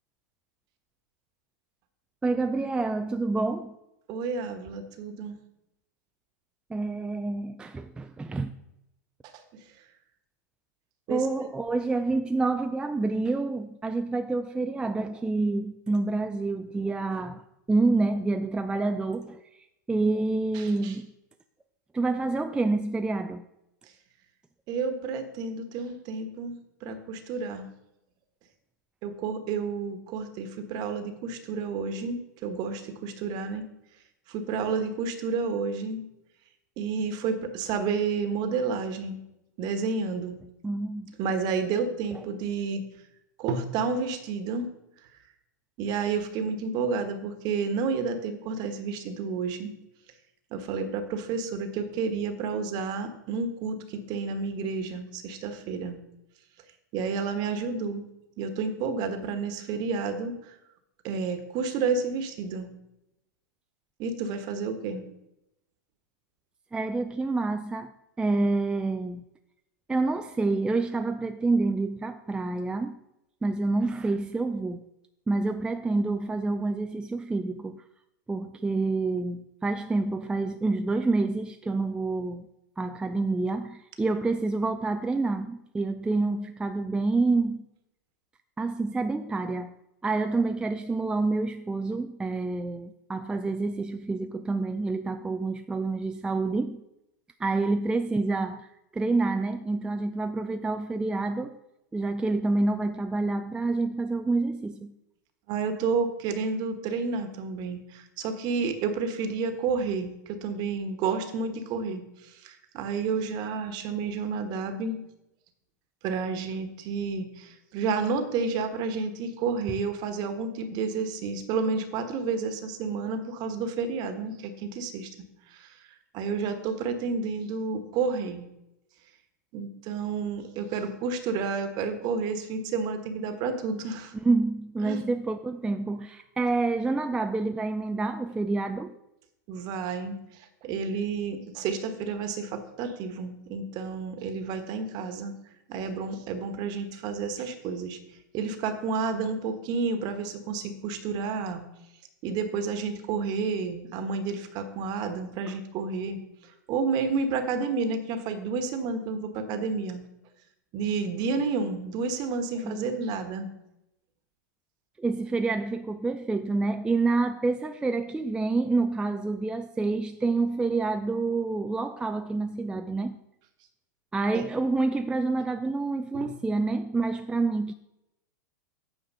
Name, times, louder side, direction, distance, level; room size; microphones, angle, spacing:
voice 1, 2.2-3.8 6.7-8.5 11.1-19.4 19.9-21.1 21.9-23.4 40.6-41.1 42.1-42.2 66.7-69.2 69.9-73.0 73.4-74.8 75.3-77.8 78.3-82.5 82.8-87.6 88.6-89.7 90.0-96.8 97.4-98.7 98.9-101.6 101.9-104.9 134.1-138.9 155.5-155.6 162.6-163.0 165.0-173.2 174.1-177.7, right 3 dB, 10° right, 0.4 m, -28 dB
voice 2, 4.1-5.4 9.5-9.6 11.1-11.3 20.5-20.9 24.7-27.7 29.0-33.7 34.3-36.0 36.8-39.2 39.6-40.4 41.2-42.9 43.4-44.7 45.8-49.7 50.5-56.0 56.9-58.1 58.4-60.5 61.0-62.7 64.0-65.0 105.5-115.0 116.0-125.1 125.5-125.8 126.1-128.5 129.5-134.1 134.8-135.0 139.5-145.3 145.7-148.0 148.3-151.6 152.2-160.0 160.7-163.5 174.3-174.4 176.1-176.3, right 4 dB, 45° right, 1.4 m, -30 dB
9.1 x 5.0 x 5.6 m
hypercardioid pair, 100°, 10 cm